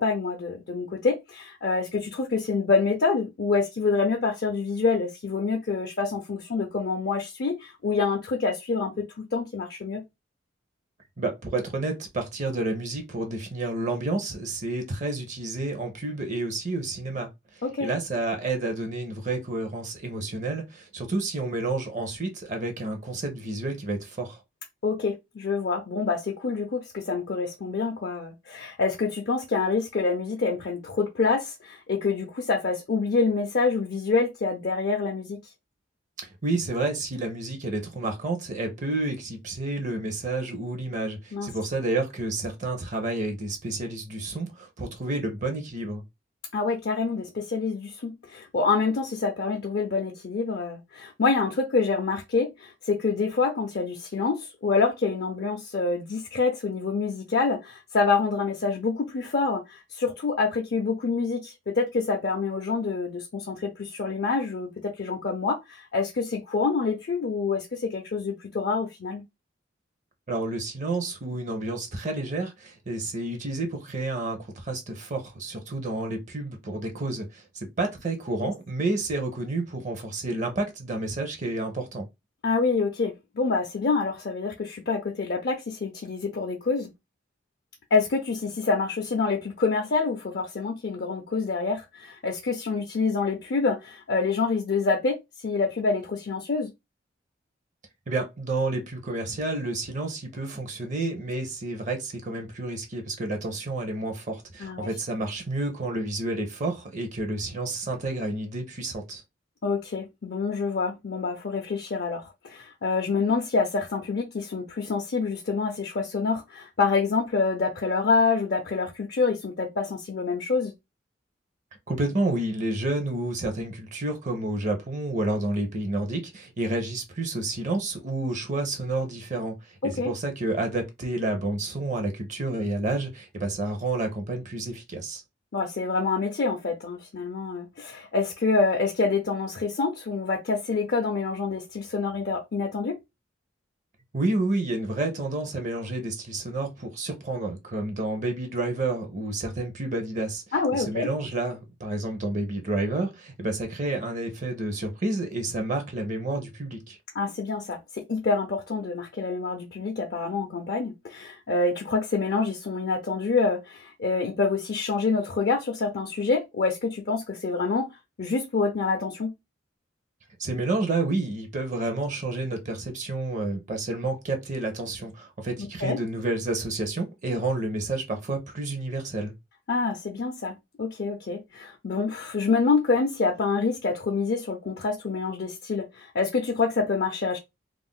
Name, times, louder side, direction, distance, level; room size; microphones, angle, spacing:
voice 1, 0.0-10.0 17.6-17.9 24.8-35.4 41.3-41.5 46.5-69.2 78.4-78.5 82.4-86.9 87.9-96.7 104.6-104.9 109.6-120.7 129.8-130.1 135.5-143.0 150.5-151.1 157.1-169.3 175.8-176.0 179.7-187.4, left 4 dB, 55° left, 0.5 m, -26 dB
voice 2, 11.2-24.4 36.2-46.0 70.3-82.1 98.1-109.2 121.9-135.2 144.1-150.4 150.7-157.0 170.4-179.3, right 2 dB, 40° right, 0.6 m, -30 dB
2.4 x 2.0 x 3.6 m
head